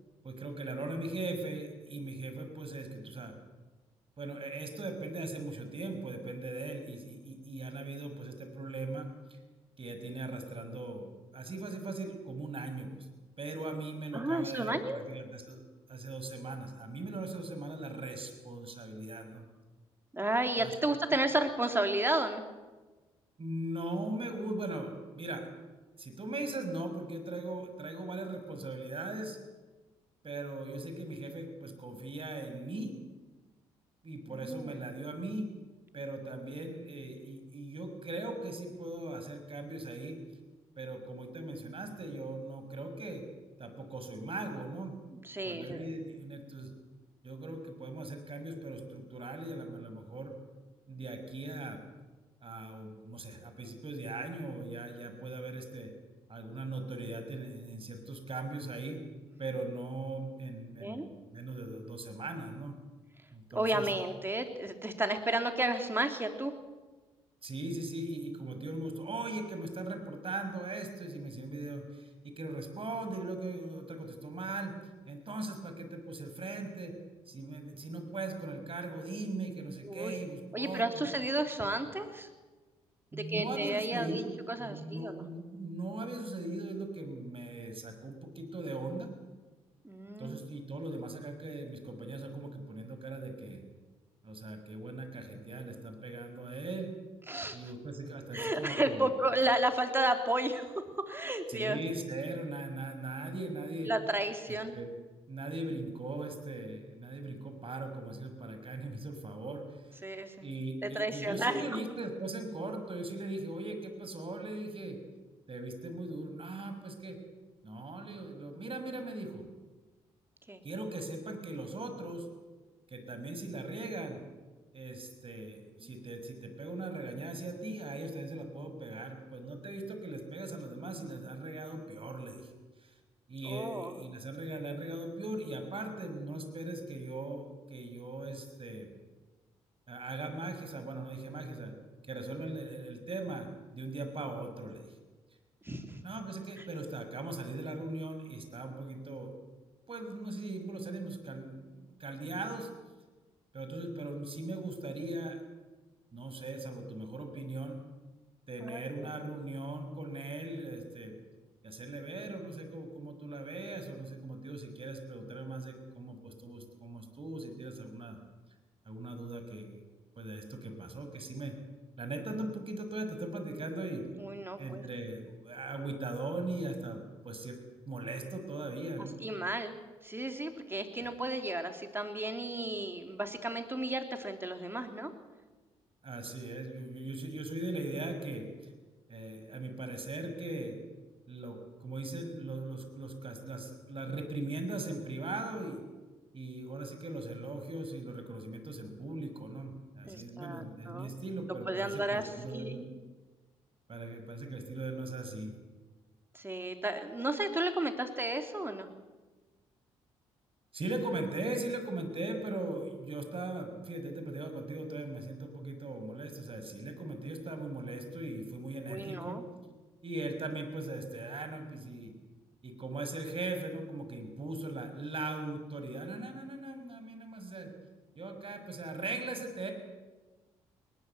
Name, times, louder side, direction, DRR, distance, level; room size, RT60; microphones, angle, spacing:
voice 1, 0.2-3.3 4.2-9.4 9.8-13.1 13.4-15.6 15.9-19.4 20.6-21.2 23.4-25.5 26.0-29.4 30.2-32.9 34.0-35.5 35.9-40.2 40.8-43.2 43.6-45.0 45.4-46.7 47.2-50.3 50.9-51.8 52.4-55.9 56.3-59.0 59.4-62.7 63.3-63.9 67.4-76.9 77.3-81.1 83.1-89.1 90.2-93.6 94.2-96.9 97.5-99.1 101.5-103.9 104.5-104.9 105.3-110.0 110.4-115.0 115.5-117.2 117.6-119.5 120.6-122.3 122.9-124.2 124.7-132.5 132.8-133.0 133.3-138.9 139.9-141.7 142.0-144.9 146.0-149.3 149.9-152.7 153.5-155.4 156.1-157.8 158.5-161.1 161.6-168.2 168.8-169.7 170.2-171.6 172.0-174.2 174.6-177.6 177.9-179.2 186.0-188.7 189.1-190.8 191.3-195.8 196.3-202.9 203.9-205.5 210.7-219.4 220.0-222.1 222.6-227.7 228.2-229.7, right 2 dB, 40° right, 7 dB, 5.9 m, -40 dB
voice 2, 14.1-15.0 20.1-22.4 34.3-34.8 45.1-45.9 60.8-61.1 63.5-66.5 79.8-80.2 80.5-82.3 83.1-84.2 84.5-85.3 89.8-90.4 97.3-97.6 98.3-101.8 103.9-104.7 110.0-110.5 110.8-111.8 120.5-120.6 125.8-125.9 133.4-134.0 145.6-146.0 158.6-159.1 174.2-174.8 179.0-179.7 180.0-185.1 200.0-201.2 201.7-202.8 206.3-208.9 218.9-219.4, right 1 dB, 15° right, 6 dB, 3.6 m, -33 dB
21.0 x 20.5 x 8.2 m, 1.2 s
hypercardioid pair, 50°, 14 cm